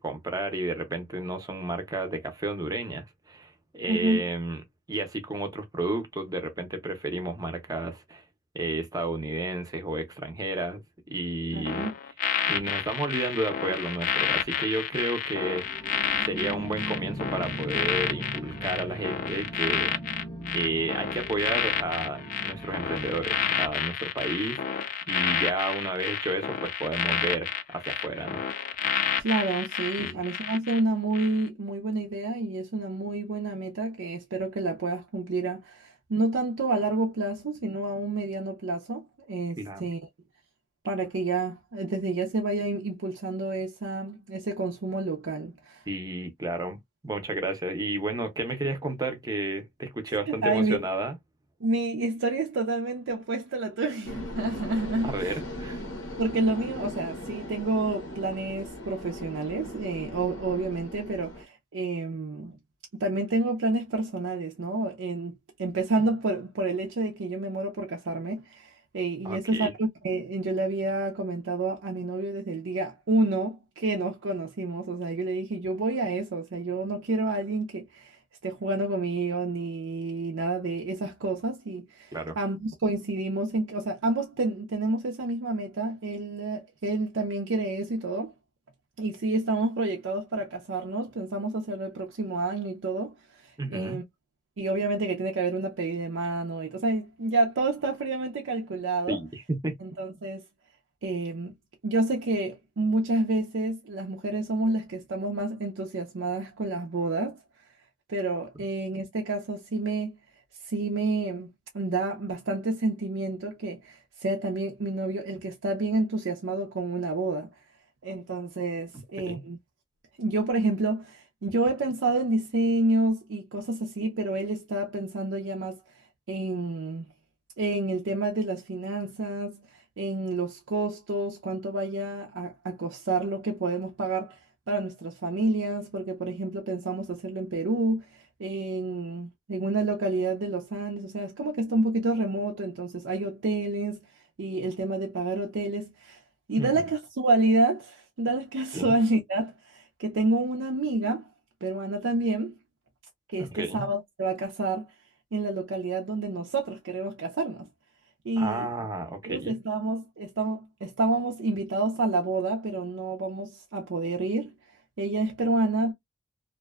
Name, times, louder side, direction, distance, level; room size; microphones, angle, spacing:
voice 1, 0.0-4.6 4.9-8.2 8.5-10.8 11.1-11.8 12.5-15.9 16.2-19.9 20.5-28.4 30.0-30.2 39.6-39.9 45.9-46.8 47.0-51.2 55.0-55.8 69.2-69.7 82.1-82.4 93.6-94.0 99.1-99.8 119.2-119.4 146.6-146.8 148.7-148.9 153.4-153.9 158.4-159.5, right 2 dB, 20° right, 0.6 m, -32 dB
voice 2, 3.9-4.2 11.5-12.0 29.2-40.0 40.8-45.8 50.3-50.8 51.6-55.4 56.2-62.6 63.0-65.3 65.6-78.2 78.4-88.3 89.0-93.1 93.4-94.0 94.6-99.2 99.8-100.4 101.0-101.5 101.8-107.4 108.1-110.2 110.6-111.5 111.7-117.5 118.0-119.6 120.2-125.8 126.3-127.0 127.6-129.7 130.0-134.4 134.7-144.0 144.4-146.2 146.5-151.3 151.6-152.6 153.3-154.9 155.3-157.7 158.2-158.7 159.3-164.5 165.0-165.9, right 2 dB, 90° right, 0.5 m, -29 dB
sound 1, 11.6-30.8 31.1-31.4, left 8 dB, 45° left, 0.3 m, -30 dB
sound 2, 15.4-23.7, right 1 dB, 25° left, 0.7 m, -39 dB
sound 3, 54.0-61.4, left 1 dB, 90° left, 0.8 m, -38 dB
2.5 x 2.1 x 2.3 m
head